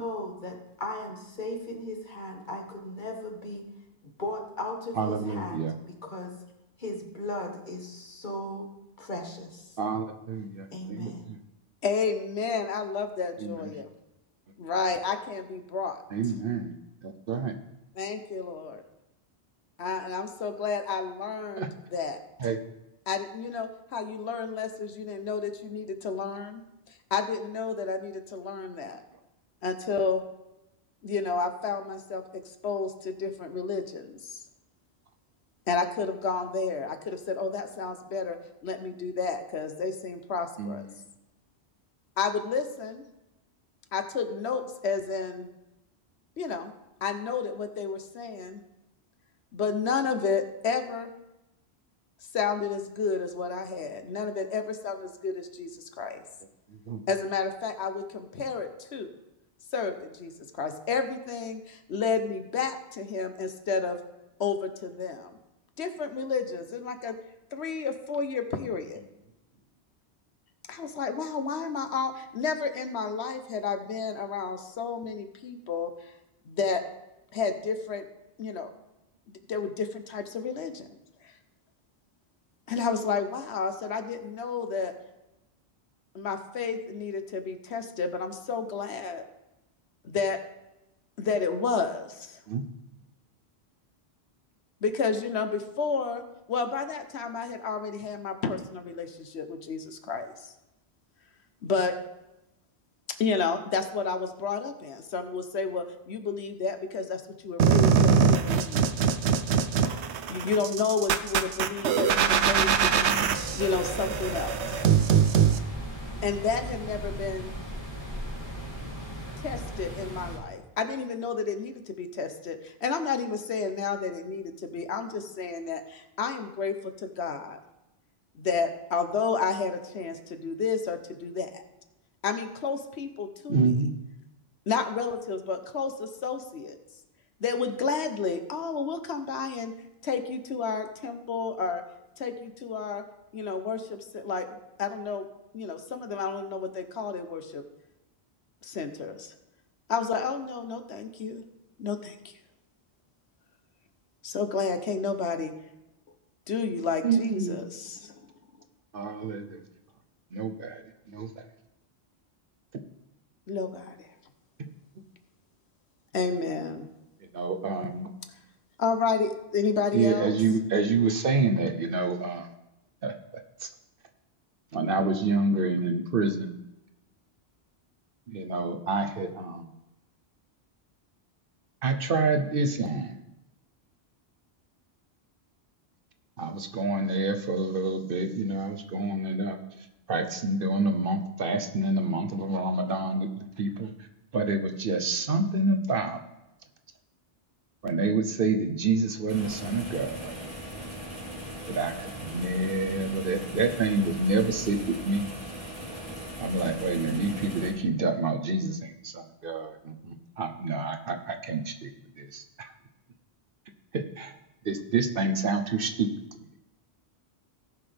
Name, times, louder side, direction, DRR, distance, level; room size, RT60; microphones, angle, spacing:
voice 1, 0.0-3.7 4.0-5.7 6.0-6.3 6.8-8.7 9.0-9.8 10.7-11.3, left 1 dB, 45° left, 2 dB, 1.6 m, -37 dB
voice 2, 5.0-5.7 9.8-11.4 13.4-13.7 16.1-16.7 17.0-17.5 21.6-21.7 22.4-22.6 40.6-40.8 56.9-57.0 92.5-92.6 133.5-133.9 157.0-157.6 158.9-159.6 160.3-161.3 167.3-168.1 169.9-172.5 173.0-173.1 173.6-173.7 174.7-176.6 178.3-179.7 181.8-183.2 186.4-189.6 190.1-193.9 194.3-196.2 197.8-200.3 201.7-205.2 206.4-211.9 212.2-212.7 213.9-214.3 214.6-216.1, right 3 dB, 60° right, 7 dB, 0.9 m, -28 dB
voice 3, 11.8-13.9 14.6-16.0 17.9-18.8 19.8-22.2 23.1-26.6 26.9-29.0 29.6-30.2 31.0-34.4 35.7-38.4 38.6-40.9 42.2-43.0 43.9-45.5 46.4-46.7 47.0-48.6 49.5-51.1 52.3-56.2 57.1-59.1 59.7-64.0 64.4-65.4 65.8-67.2 67.5-69.0 70.7-76.1 76.4-76.8 77.3-78.0 78.4-78.7 79.5-80.9 81.2-81.3 82.7-84.9 86.1-89.2 90.0-90.4 91.2-92.4 94.8-96.2 96.5-100.5 101.6-101.9 103.2-109.0 110.3-114.9 116.2-117.6 119.4-127.6 128.3-131.6 132.2-133.7 134.7-136.8 137.4-139.7 140.0-141.8 142.2-143.0 143.3-145.3 145.5-147.6 148.6-149.3 149.9-151.4 151.8-152.3 154.2-155.5 156.5-158.1 159.2-159.3 163.5-164.1 166.1-166.9 168.8-170.4, left 5 dB, 80° left, 8 dB, 1.1 m, -31 dB
sound 1, 107.6-115.6, right 7 dB, 85° right, 0.9 m, -23 dB
sound 2, 112.4-120.4, equal, 25° left, 3.0 m, -37 dB
sound 3, 199.3-207.7, equal, 35° right, 3.3 m, -39 dB
18.0 x 6.0 x 3.4 m, 0.94 s
omnidirectional pair, 1.1 m